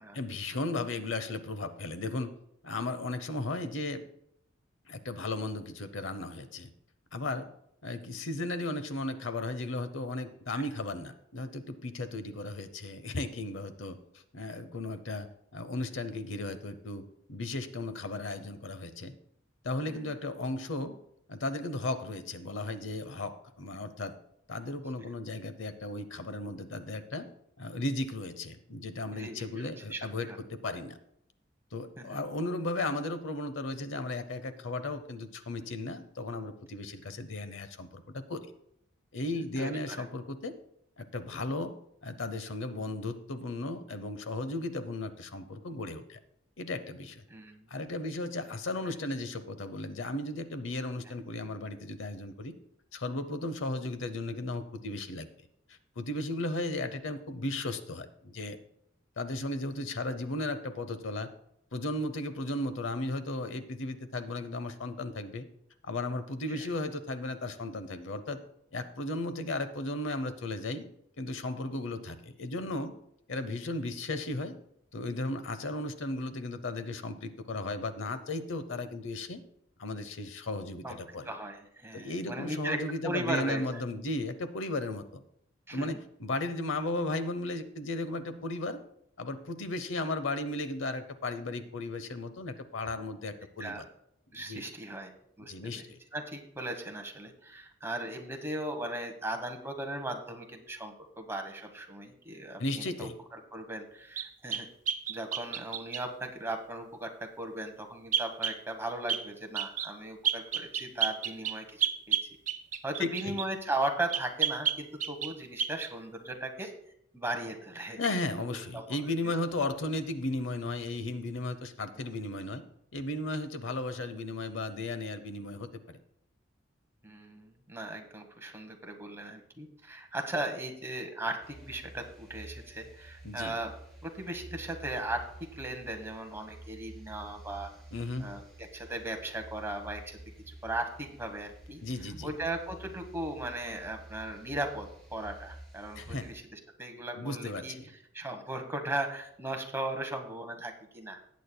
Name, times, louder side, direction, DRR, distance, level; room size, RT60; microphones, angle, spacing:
voice 1, 0.1-2.3 2.6-4.0 4.9-6.7 7.1-7.5 7.8-14.0 14.3-17.0 17.3-19.1 19.6-20.9 21.3-24.2 24.5-27.3 27.6-31.0 31.7-38.5 39.1-40.5 41.0-46.2 46.6-47.2 47.7-52.5 52.9-55.3 55.7-58.6 59.2-61.3 61.7-65.5 65.8-68.4 68.7-70.8 71.2-73.0 73.3-74.6 74.9-79.4 79.8-81.3 81.9-85.2 85.7-88.8 89.2-93.8 94.3-94.6 95.5-96.0 102.6-103.2 113.0-113.4 118.0-122.6 122.9-126.0 133.2-133.5 137.9-138.3 141.8-142.3 146.0-146.3 147.2-147.9, left 2 dB, 80° left, 11 dB, 0.8 m, -35 dB
voice 2, 29.1-30.4 32.0-32.2 39.6-39.7 40.0-40.1 47.3-47.7 66.5-66.6 80.8-81.0 81.2-82.8 83.0-83.8 85.7-85.9 93.6-93.8 94.3-95.1 95.4-95.8 96.1-103.1 103.5-104.7 105.1-112.2 112.8-116.7 117.1-118.0 118.5-119.0 127.0-133.7 134.0-135.2 135.5-137.7 138.2-140.2 140.5-141.8 142.2-147.8 148.1-151.2, right 1 dB, 15° right, 4 dB, 1.2 m, -37 dB
sound 1, 104.2-106.1 108.1-108.6 109.1-109.3 109.6-109.9 110.2-113.5 114.1-115.3 115.6-115.9, right 8 dB, 45° right, 0.6 m, -31 dB
sound 2, 131.4-146.3, right 1 dB, ahead, 4.1 m, -50 dB
18.0 x 8.4 x 2.3 m, 0.75 s
head